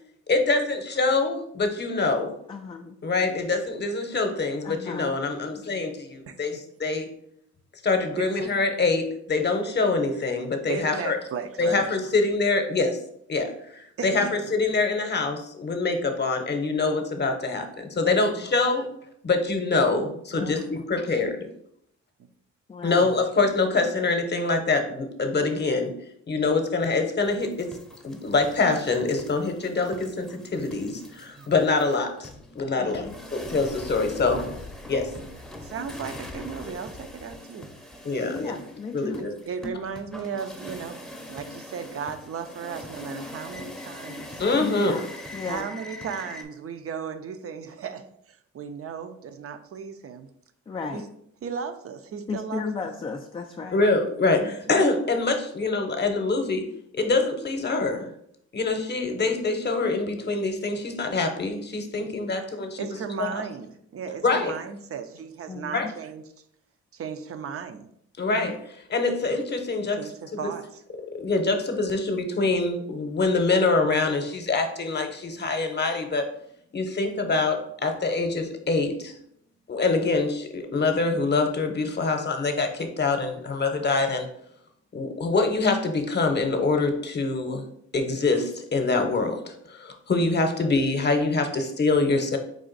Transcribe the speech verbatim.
It doesn't show, but you know, uh-huh. right? It doesn't doesn't show things, but uh-huh. you know. And I'm I'm saying to you, they they started grooming her at eight. They don't show anything, but they have exactly. her. They have her sitting there. Yes, yeah. They have her sitting there in the house with makeup on, and you know what's about to happen. So they don't show, but you know. So just be prepared. Wow. No, of course, no cussing or anything like that. But again, you know it's gonna it's gonna hit. It's like passion. It's gonna hit your delicate sensitivities, but not a lot. But not a lot. It tells the story. So yes. Sounds like a good movie. I'll check it out too. Yeah. Yeah. Really good. It reminds me of, you know, like you said, God's love for us, no matter how many times. Mm-hmm. Yeah. How many times we go and do things that we know does not please Him. Right. He's, he loves us. He still, he still loves, loves us. us. That's right. Real right. And much, you know, in the movie, it doesn't please her. You know, she they they show her in between these things. She's not happy. She's thinking back to when she it's was her mind. Yeah, it's right. her mindset. She has not right. changed changed her mind. Right. And it's an interesting juxtaposition. Yeah, juxtaposition between when the men are around and she's acting like she's high and mighty, but you think about at the age of eight, and again, she, mother who loved her, beautiful house, and they got kicked out and her mother died, and what you have to become in order to exist in that world, who you have to be, how you have to steel yourself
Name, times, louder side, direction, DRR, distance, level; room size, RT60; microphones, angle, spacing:
voice 1, 0.3-2.3 3.0-7.1 7.8-11.2 11.6-13.0 13.3-18.9 19.2-20.6 20.9-21.5 22.8-25.9 26.3-27.7 28.0-32.3 32.5-33.0 33.3-34.4 34.9-35.1 38.0-38.5 38.9-39.3 44.4-45.0 53.7-56.6 56.9-58.1 58.5-62.9 63.2-63.3 64.2-64.6 65.7-65.9 68.2-68.5 68.9-70.0 71.1-76.3 76.7-79.1 79.7-84.3 84.9-87.7 87.9-92.4, left 3 dB, 35° left, 6 dB, 0.8 m, -25 dB
voice 2, 2.5-3.0 4.6-5.1 18.0-18.3 20.4-20.8 22.7-23.2 32.8-33.1 38.2-39.2 44.6-45.0 45.3-45.8 50.7-51.0 52.3-53.8 65.5-65.9 68.3-68.5, left 4 dB, 20° left, 3 dB, 0.3 m, -35 dB
voice 3, 6.3-6.6 8.2-8.3 10.7-11.9 14.0-14.3 18.1-18.3 20.3-20.7 31.4-31.5 34.9-37.6 39.2-41.0 41.3-44.4 45.4-50.3 50.9-51.0 51.4-52.6 54.2-54.8 62.0-62.1 62.8-66.2 66.9-67.9 69.9-70.8, right 6 dB, 50° right, 9 dB, 0.6 m, -36 dB
sound 1, 27.2-46.4, left 1 dB, ahead, 0.7 m, -42 dB
4.9 x 2.5 x 3.9 m, 0.70 s
cardioid pair, 90°, 30 cm